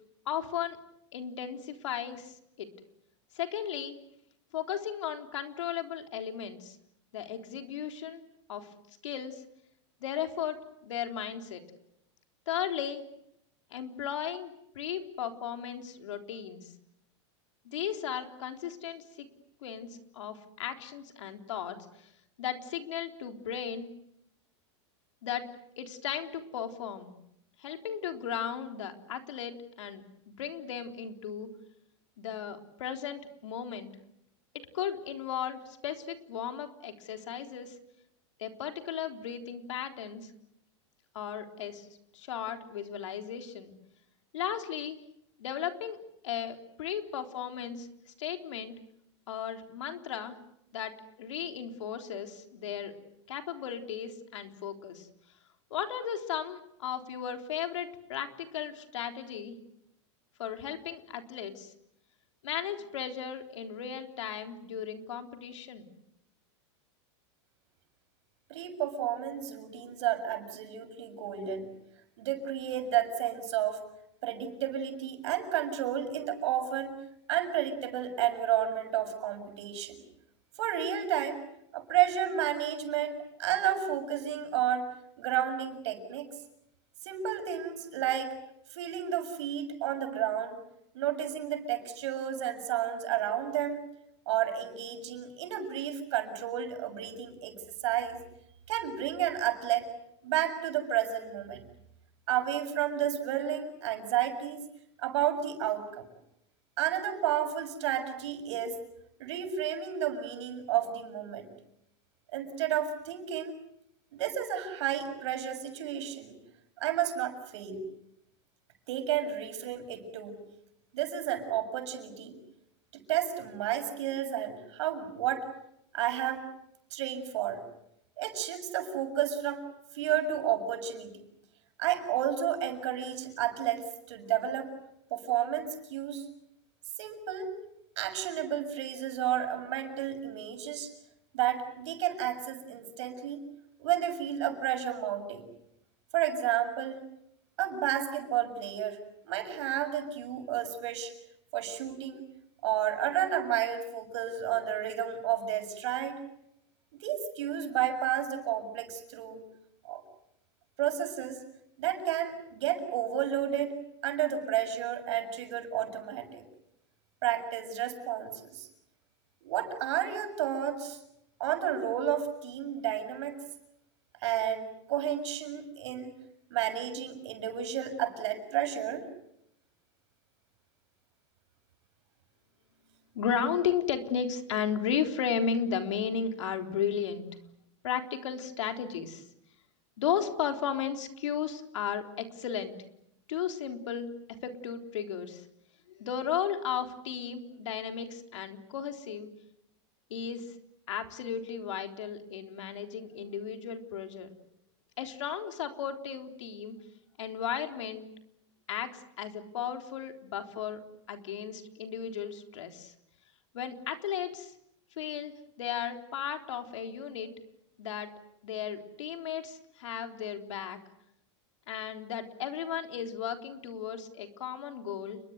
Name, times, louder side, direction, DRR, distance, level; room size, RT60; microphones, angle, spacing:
voice 1, 0.3-0.8 1.1-2.7 3.3-4.0 4.5-6.8 7.1-8.2 8.5-8.7 9.0-9.4 10.0-11.6 12.5-13.0 13.7-16.6 17.7-19.3 19.6-22.1 22.4-23.9 25.2-25.4 25.8-27.1 27.6-31.5 32.2-33.9 34.7-37.7 38.4-40.3 41.1-41.9 42.1-43.7 44.3-45.0 45.4-46.0 46.2-47.9 48.2-48.7 49.3-50.4 50.7-52.9 53.3-55.1 55.7-59.6 60.4-61.7 62.4-65.9 183.1-187.3 187.8-189.2 190.0-192.7 193.3-194.1 194.4-195.5 195.9-199.3 200.1-200.5 200.9-204.3 205.0-206.8 207.2-208.1 208.7-210.8 211.1-212.9 213.5-214.5 215.0-217.3 217.8-218.1 218.4-220.8 221.7-225.2, left 8 dB, 85° left, 5 dB, 3.7 m, -35 dB
voice 2, 68.5-71.7 72.2-73.8 74.2-76.9 77.3-80.0 80.6-81.4 81.7-84.9 85.2-86.3 87.0-88.3 88.7-90.6 90.9-93.8 94.3-97.6 97.8-98.2 98.7-99.8 100.2-101.7 102.3-104.7 105.0-106.1 106.8-108.8 109.2-111.5 112.3-113.5 114.1-116.4 116.8-117.8 118.9-120.3 120.9-122.4 122.9-125.5 125.9-126.5 126.9-127.6 128.2-129.6 129.9-131.1 131.8-134.7 135.1-136.2 137.0-137.5 138.0-140.9 141.3-143.4 143.8-145.4 146.1-147.0 147.6-149.0 149.2-151.1 151.5-152.2 152.6-156.1 157.0-159.4 159.8-160.0 160.8-161.4 161.8-163.7 164.0-166.4 167.2-168.7 169.4-171.0 171.4-173.4 174.2-176.1 176.5-179.0, right 10 dB, 70° right, 6 dB, 6.8 m, -31 dB
30.0 x 22.0 x 8.1 m, 0.79 s
supercardioid pair, 130°, 15 cm